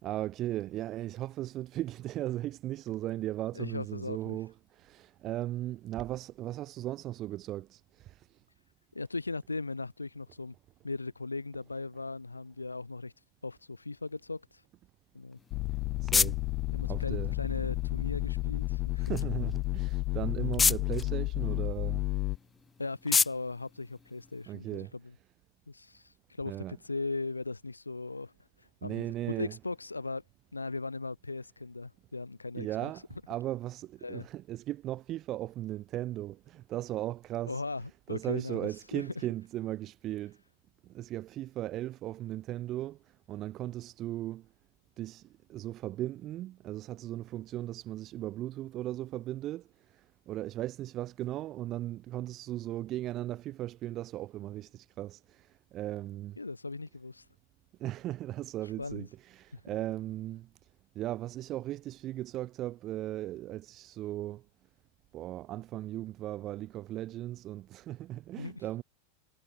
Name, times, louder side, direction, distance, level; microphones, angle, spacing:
voice 1, 0.0-8.3 16.0-16.4 16.9-17.3 19.0-22.1 24.5-24.9 26.4-26.8 28.8-29.5 32.5-37.6 38.1-40.4 40.8-43.0 43.3-44.5 45.0-45.2 45.5-56.4 57.8-60.5 60.9-64.4 65.1-68.8, right 14 dB, 35° right, 3.3 m, -37 dB
voice 2, 3.5-4.4 8.9-10.5 10.8-14.6 15.1-15.4 16.7-19.1 22.8-25.1 25.7-28.3 28.6-30.2 30.5-32.9 34.0-34.3 37.5-39.3 56.4-57.3 58.6-59.1 59.5-59.6 68.4-68.6, left 3 dB, 80° left, 3.0 m, -38 dB
sound 1, 15.3-24.7, left 5 dB, 15° left, 2.4 m, -34 dB
sound 2, 15.5-22.4, left 21 dB, 40° left, 1.5 m, -32 dB
figure-of-eight pair, 90°, 0 cm